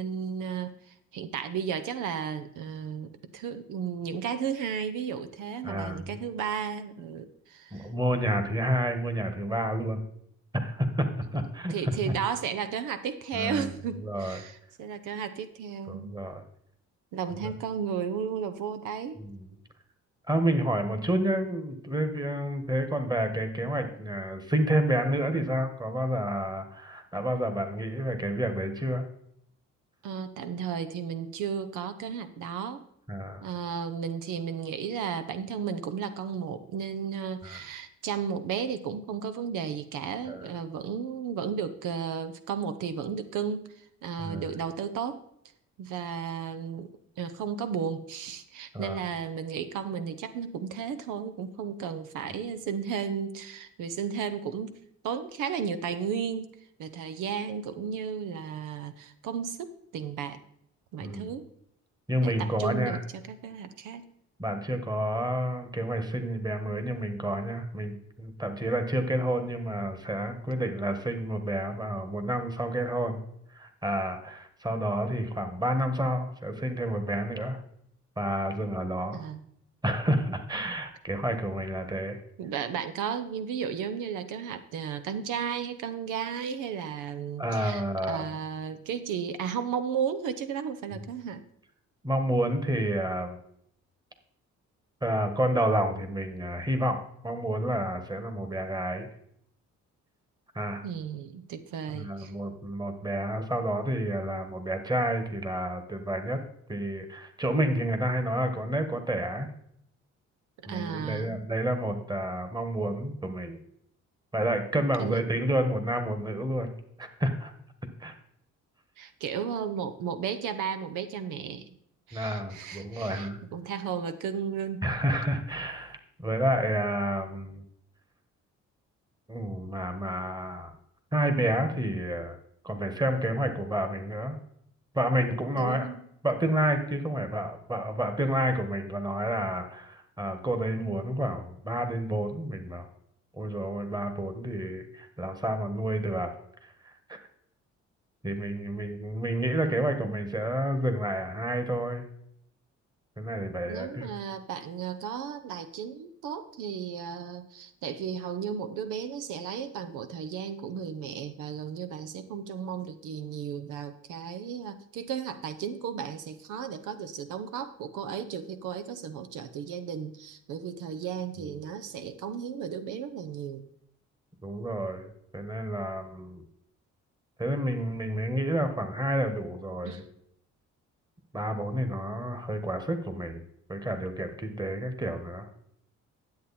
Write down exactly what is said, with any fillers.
Nên uh, hiện tại bây giờ chắc là uh, thứ, những cái thứ hai ví dụ thế, hoặc là À, những cái thứ ba. uh, mua nhà thứ hai, mua nhà thứ ba luôn. thì thì đó sẽ là kế hoạch tiếp theo. À, đúng rồi, Sẽ là kế hoạch tiếp theo. đúng rồi. Lòng tham con người luôn luôn là vô đáy. Ừ. À, mình hỏi một chút nhé. Thế còn về cái kế hoạch à, sinh thêm bé nữa thì sao? Có bao giờ đã bao giờ bạn nghĩ về cái việc đấy chưa? Ờ, tạm thời thì mình chưa có kế hoạch đó. À, Ờ, mình thì mình nghĩ là bản thân mình cũng là con một, nên ờ, chăm một bé thì cũng không có vấn đề gì cả. Ờ, vẫn vẫn được ờ, con một thì vẫn được cưng, ờ, được đầu tư tốt, và ờ, không có buồn. Nên à, là mình nghĩ con mình thì chắc nó cũng thế thôi, cũng không cần phải sinh thêm. Vì sinh thêm cũng tốn khá là nhiều tài nguyên về thời gian, cũng như là công sức, tiền bạc, mọi ừ. thứ, Nhưng để mình tập có trung được nha. cho các kế hoạch khác. Bạn chưa có kế hoạch sinh bé mới nhưng mình có nha. Mình thậm chí là chưa kết hôn nhưng mà sẽ quyết định là sinh một bé vào một năm sau kết hôn. À, sau đó thì khoảng ba năm sau sẽ sinh thêm một bé nữa và dừng ở đó. À, Kế hoạch của mình là thế. bạn bạn có những ví dụ giống như là kế hoạch ờ, con trai hay con gái, hay là ờ, À, cái gì à không, mong muốn thôi chứ cái đó không phải là kế hoạch. mong muốn thì à, à, con đầu lòng thì mình à, hy vọng mong muốn là sẽ là một bé gái. À, Ừ, tuyệt à, vời. một một bé sau đó thì là một bé trai thì là tuyệt vời nhất, vì chỗ mình thì người ta hay nói là có nếp có tẻ ấy. Mình nghĩ đấy là À, đấy là một à, mong muốn của mình, và lại cân bằng giới tính luôn, một nam một nữ luôn. kiểu ờ, một một bé cha ba, một bé cha mẹ, Là đúng rồi. cũng tha hồ và cưng luôn. Với lại à, ừ, mà mà hai bé thì à, còn phải xem kế hoạch của vợ mình nữa. Vợ mình cũng nói, Đúng. vợ tương lai chứ không phải vợ vợ vợ tương lai của mình có nói là à, cô đấy muốn khoảng ba đến bốn. Mình bảo ôi dồi ôi, ba bốn thì làm sao mà nuôi được. Thì mình mình mình nghĩ là kế hoạch của mình sẽ dừng lại ở hai thôi. Cái này thì phải Nếu mà bạn ờ, có tài chính tốt thì ờ, tại vì hầu như một đứa bé nó sẽ lấy toàn bộ thời gian của người mẹ, và gần như bạn sẽ không trông mong được gì nhiều vào cái ờ, cái kế hoạch tài chính của bạn. Sẽ khó để có được sự đóng góp của cô ấy, trừ khi cô ấy có sự hỗ trợ từ gia đình, bởi vì thời gian thì nó sẽ cống hiến vào đứa bé rất là nhiều. đúng rồi. Thế nên là thế nên mình mình mới nghĩ là khoảng hai là đủ rồi. Ba bốn thì nó hơi quá sức của mình, với cả điều kiện kinh tế các kiểu nữa.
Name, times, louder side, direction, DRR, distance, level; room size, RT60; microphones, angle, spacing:
voice 1, 0.0-7.9 11.7-16.1 17.1-19.2 30.0-32.8 33.4-45.2 45.8-46.9 47.2-54.8 55.0-56.5 56.8-60.4 60.9-61.5 62.2-63.0 63.3-64.1 79.1-79.4 82.4-91.4 100.8-102.3 110.7-111.4 115.0-115.2 119.0-121.6 122.1-124.8 135.5-136.0 153.6-173.6 179.8-180.0, right 7 dB, 85° right, 11 dB, 0.8 m, -34 dB
voice 2, 5.6-6.2 7.7-10.0 10.5-12.1 13.3-13.7 14.0-14.4 15.9-16.4 17.4-17.5 19.2-19.5 20.3-29.0 33.1-33.4 37.4-37.6 40.3-40.5 44.2-44.5 48.7-49.0 61.0-61.3 62.1-63.0 64.4-73.2 73.5-77.6 78.2-79.2 79.8-82.2 87.4-88.3 90.9-91.0 92.0-93.4 95.0-99.1 100.5-100.8 101.9-106.4 106.7-109.5 110.7-113.6 114.3-116.7 117.0-117.5 118.0-118.1 122.1-123.4 124.8-127.6 129.3-130.7 131.1-132.4 132.6-134.4 134.9-135.9 136.2-142.9 143.3-146.3 146.6-147.2 148.2-152.0 153.2-154.1 171.4-171.6 174.4-176.4 177.4-180.0 181.3-183.4 183.7-185.5, right 1 dB, 15° right, 8 dB, 1.5 m, -30 dB
10.5 x 7.7 x 4.2 m, 0.71 s
cardioid pair, 90°, 30 cm